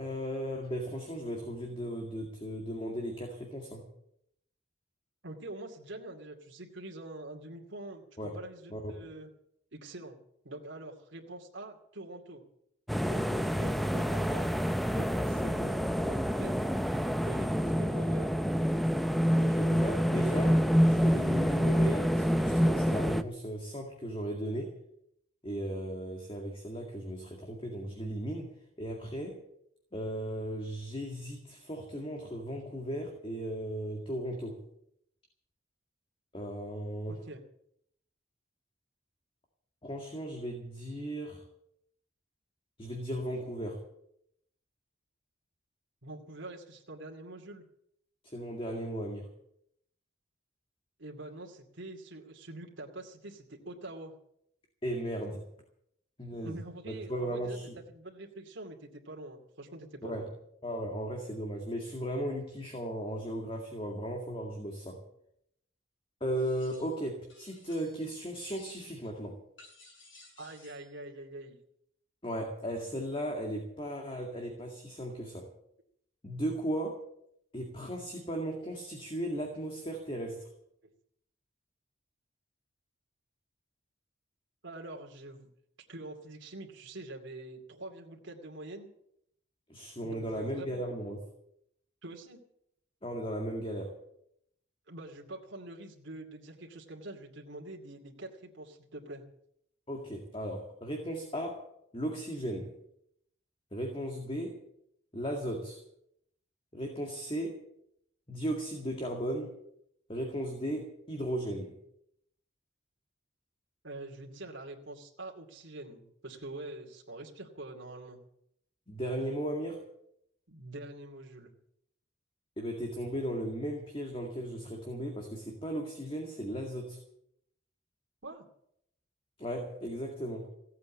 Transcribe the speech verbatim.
Euh, ben, franchement, je vais être obligé de, de te demander les quatre réponses, hein. Ok, au moins c'est déjà bien, déjà. Tu sécurises un, un demi-point, tu Ouais, prends pas la risque de... ouais, ouais. euh, Excellent. Donc alors, réponse A, Toronto. Ouais, déjà, euh, c'est juste, c'est la réponse euh, simple que j'aurais donnée. Et euh, c'est avec celle-là que je me serais trompé, donc je l'élimine. Et après, euh, j'hésite fortement entre Vancouver et euh, Toronto. Euh, Ok. Franchement, je vais te dire, je vais te dire Vancouver. Vancouver, est-ce que c'est ton dernier mot, Jules? C'est mon dernier mot, Amir. Eh ben non, c'était ce- celui que t'as pas cité, c'était Ottawa. Et merde. Mais Punaise. en Ouais, tu vrai, vois, en vrai, vraiment, je déjà, t'as t'as fait suis... une bonne réflexion, mais t'étais pas loin. Franchement, t'étais pas Ouais. loin. Ah ouais, en vrai, c'est dommage. Mais je suis vraiment une quiche en, en géographie. Il va vraiment falloir que je bosse ça. Euh, ok, petite euh, question scientifique maintenant. Aïe, aïe, aïe, aïe, aïe. Ouais, euh, celle-là, elle est pas, elle est pas si simple que ça. De quoi est principalement constituée l'atmosphère terrestre? Alors, j'ai... parce que en physique chimie, tu sais, j'avais trois virgule quatre de moyenne. Je suis- on est Donc, dans la faut même galère, vraiment. mon ref. Toi aussi? Là, on est dans la même galère. Bah, je vais pas prendre le risque de, de dire quelque chose comme ça. Je vais te demander les, les quatre réponses, s'il te plaît. Ok, alors, réponse A, l'oxygène. Réponse B, l'azote. Réponse C, dioxyde de carbone. Réponse D, hydrogène. Euh, je vais te dire la réponse A, oxygène. Parce que, ouais, c'est ce qu'on respire, quoi, normalement. Dernier mot, Amir? Dernier mot, Jules. Eh ben, t'es tombé dans le même piège dans lequel je serais tombé parce que c'est pas l'oxygène, c'est l'azote. Quoi? Ouais, exactement.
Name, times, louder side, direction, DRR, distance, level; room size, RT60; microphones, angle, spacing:
voice 1, 0.0-3.9 8.2-8.3 8.7-8.8 15.4-15.7 19.4-20.6 20.9-24.8 25.4-29.4 29.9-34.6 36.3-37.2 39.8-41.4 42.8-43.8 48.2-49.3 54.8-55.4 56.2-56.6 56.9-57.7 60.0-60.3 60.6-65.0 66.2-69.4 72.2-75.5 76.2-77.0 77.5-80.5 89.7-91.3 93.0-94.0 99.9-101.7 101.9-102.8 103.7-104.6 105.1-105.8 106.7-107.6 108.3-109.6 110.1-111.8 118.9-119.8 122.6-127.0 129.4-130.5, equal, 25° left, 2 dB, 2.1 m, -36 dB
voice 2, 5.2-9.3 9.7-10.2 10.4-12.4 13.1-14.5 14.9-15.6 16.0-16.6 17.2-18.4 37.1-37.4 46.0-47.6 51.0-54.1 56.3-57.6 57.9-60.3 70.4-71.6 80.8-80.9 84.6-85.5 85.9-88.9 90.0-90.8 92.0-92.4 94.9-99.2 113.8-118.2 120.5-121.5 128.2-128.5, right 2 dB, 75° right, 0 dB, 2.5 m, -45 dB
sound 1, 12.9-23.2, equal, ahead, 0.6 m, -27 dB
sound 2, 66.3-67.0 67.3-68.1 68.4-69.1 69.6-70.9, left 2 dB, 65° left, 7.5 m, -57 dB
16.0 x 8.5 x 8.7 m, 0.73 s
head